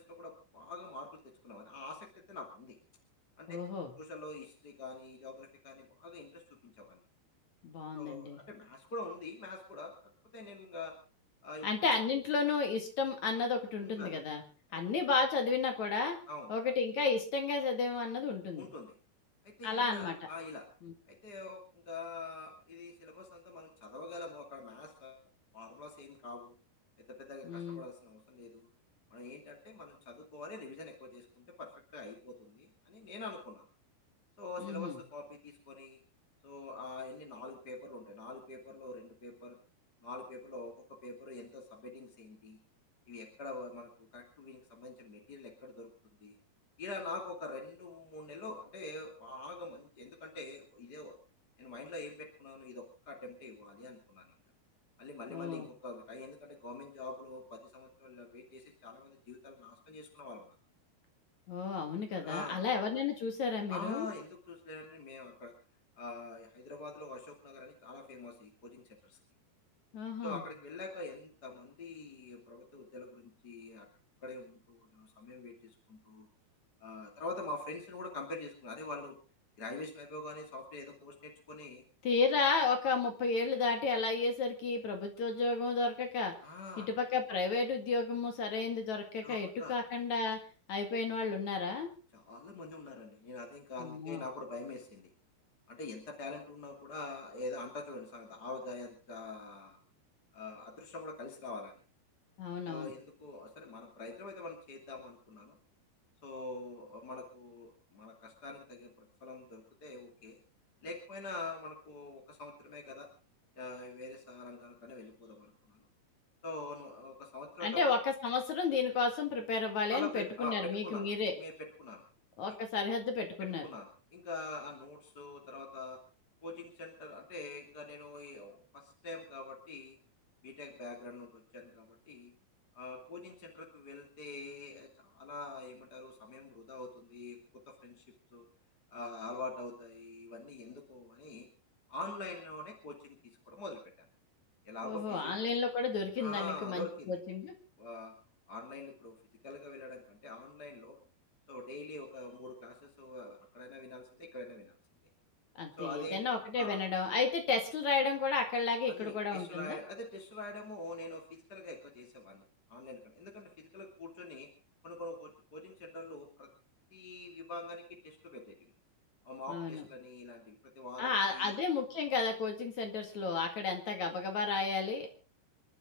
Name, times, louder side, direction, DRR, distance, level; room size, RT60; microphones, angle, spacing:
voice 1, 0.0-2.8 3.4-3.5 4.0-7.0 8.0-10.9 11.4-11.7 13.8-14.2 14.7-14.8 16.3-16.5 18.6-18.9 19.4-20.7 21.1-25.2 25.5-26.5 27.1-28.7 29.1-33.7 34.4-36.0 36.4-39.6 40.0-42.6 43.1-45.9 46.2-46.3 46.8-51.2 51.6-54.3 55.0-60.6 62.1-62.6 63.7-65.5 66.0-69.2 70.2-73.9 74.2-76.3 76.8-79.2 79.6-81.8 86.4-86.9 89.2-89.7 92.1-95.1 95.7-99.8 100.3-101.8 102.7-105.6 106.2-110.4 110.8-113.1 113.5-115.9 116.4-117.8 119.9-121.1 121.3-121.5 121.8-122.0 122.5-122.6 123.4-126.0 126.4-130.0 130.4-132.3 132.7-137.4 137.7-138.0 138.3-138.4 138.9-141.5 141.9-144.0 144.6-145.4 146.2-147.2 147.8-148.1 148.5-149.2 149.4-151.0 151.5-154.8 155.8-156.2 156.6-156.8 158.9-162.4 162.7-164.5 164.8-166.5 166.9-168.7 169.2-171.6, left 2 dB, 30° left, 1 dB, 2.5 m, -45 dB
voice 2, 3.5-3.9 7.6-8.4 11.6-14.4 14.7-16.2 16.5-18.7 19.6-20.2 20.8-20.9 27.4-27.8 34.6-35.0 55.3-55.7 61.5-64.1 69.9-70.4 82.0-86.3 86.8-90.4 90.7-91.9 93.8-94.2 102.4-102.9 117.6-121.3 122.4-123.6 144.8-147.5 155.6-159.8 169.5-169.8 171.0-175.1, left 4 dB, 50° left, 5 dB, 3.1 m, -32 dB
27.0 x 12.0 x 3.8 m, 0.36 s
omnidirectional pair, 4.7 m